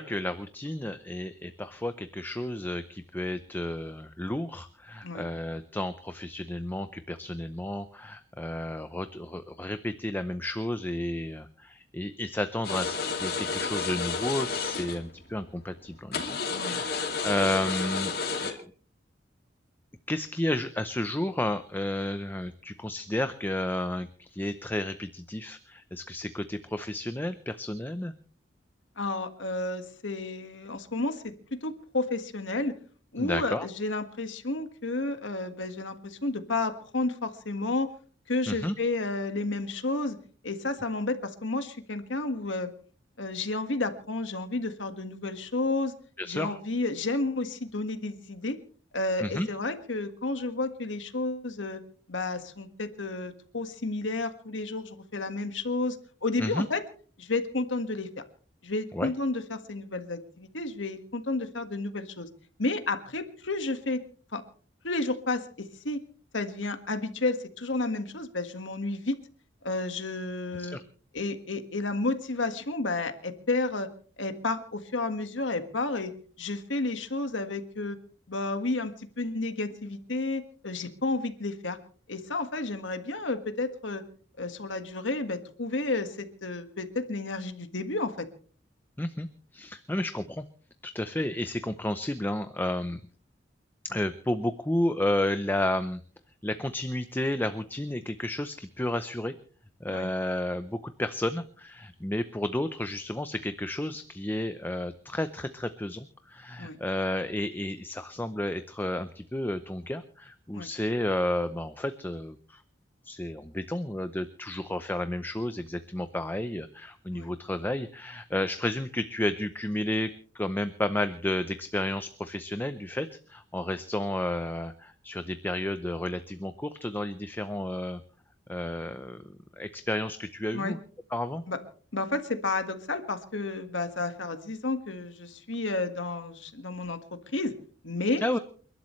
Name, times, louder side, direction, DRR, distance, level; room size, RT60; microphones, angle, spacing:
voice 1, 0.0-18.7 20.1-28.1 33.2-33.7 38.5-38.7 46.2-46.6 49.2-49.5 56.4-56.7 58.9-59.1 70.6-70.8 89.0-89.3 89.5-90.5 90.8-93.0 93.8-96.0 96.4-99.3 99.8-112.6 113.0-128.0 128.5-129.2 129.6-130.8 131.1-131.4 138.2-138.4, left 1 dB, 10° left, 10 dB, 0.6 m, -32 dB
sound 1, 12.6-15.0 16.1-18.5, left 5 dB, 55° left, 2.4 m, -31 dB
voice 2, 16.5-16.8 29.0-32.7 33.1-37.9 38.3-40.2 40.4-42.7 43.2-45.9 46.3-48.6 48.9-51.8 52.1-56.8 57.2-58.2 58.6-62.3 62.6-64.0 64.3-64.4 64.8-66.0 66.3-69.2 69.6-70.8 71.1-73.9 74.2-76.1 76.4-78.0 78.3-81.8 82.1-84.0 84.4-88.3 99.9-100.1 106.6-106.8 110.5-110.7 117.1-117.3 130.5-130.7 131.5-131.6 131.9-137.0 137.3-137.5 137.8-138.2, left 2 dB, 90° left, 8 dB, 1.7 m, -31 dB
29.5 x 12.0 x 3.2 m, 0.43 s
head